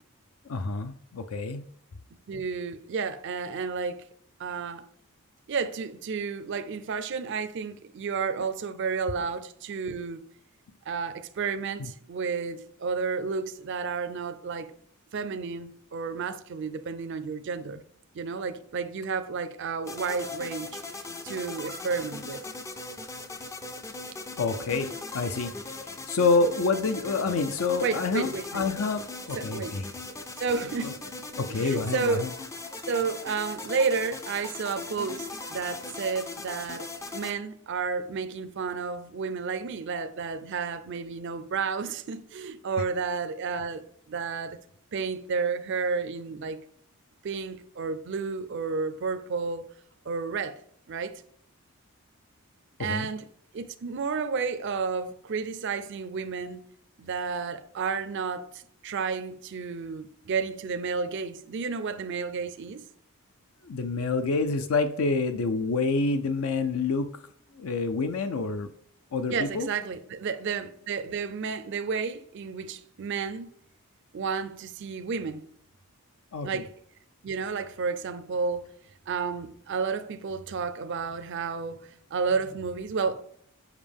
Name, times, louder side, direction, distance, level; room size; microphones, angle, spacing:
voice 1, 0.5-1.7 11.8-11.9 24.4-24.9 25.1-29.0 29.3-29.9 30.8-30.9 31.4-32.3 52.8-53.1 63.6-67.1 67.5-68.7 69.1-69.7 76.3-76.6, left 3 dB, 70° left, 0.5 m, -27 dB
voice 2, 2.3-4.0 4.4-4.9 5.5-10.2 10.9-14.7 15.1-17.8 18.1-20.8 21.2-22.4 27.8-28.6 29.4-29.7 30.4-31.0 31.5-32.3 32.9-36.9 37.1-43.8 44.1-44.6 44.9-46.6 47.2-49.6 50.1-50.6 50.9-51.2 52.8-53.3 53.5-56.6 57.0-62.8 69.3-73.5 74.1-75.4 76.4-76.7 77.2-78.7 79.1-83.2, right 5 dB, 55° right, 0.4 m, -31 dB
sound 1, 19.8-37.3, left 3 dB, 15° left, 0.3 m, -39 dB
7.3 x 5.3 x 3.4 m
head